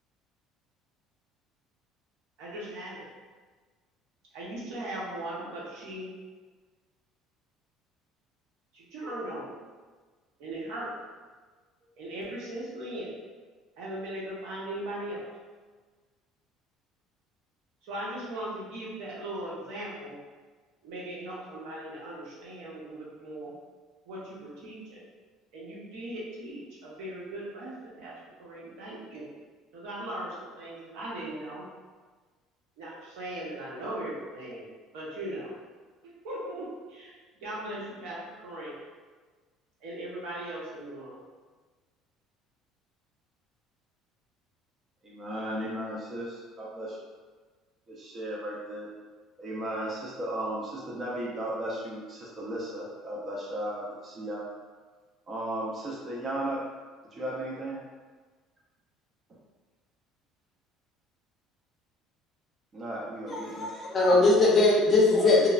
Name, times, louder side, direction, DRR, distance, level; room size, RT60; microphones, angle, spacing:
voice 1, 2.4-3.1 4.3-6.1 8.7-9.6 10.4-10.9 12.0-13.1 13.8-15.2 17.8-20.1 20.8-23.5 24.1-25.0 25.5-28.1 28.4-29.3 29.7-31.7 32.8-34.7 34.9-35.5 36.0-37.1 37.4-38.7 39.8-41.2, right 1 dB, 80° right, -6 dB, 0.9 m, -38 dB
voice 2, 45.0-47.0 47.9-48.9 49.4-54.5 55.3-56.6 57.1-57.8 62.7-64.4, right 1 dB, 25° right, -5 dB, 0.4 m, -35 dB
voice 3, 63.3-65.5, left 2 dB, 25° left, -4 dB, 0.5 m, -21 dB
3.0 x 2.0 x 2.4 m, 1.4 s
cardioid pair, 160°, 0 cm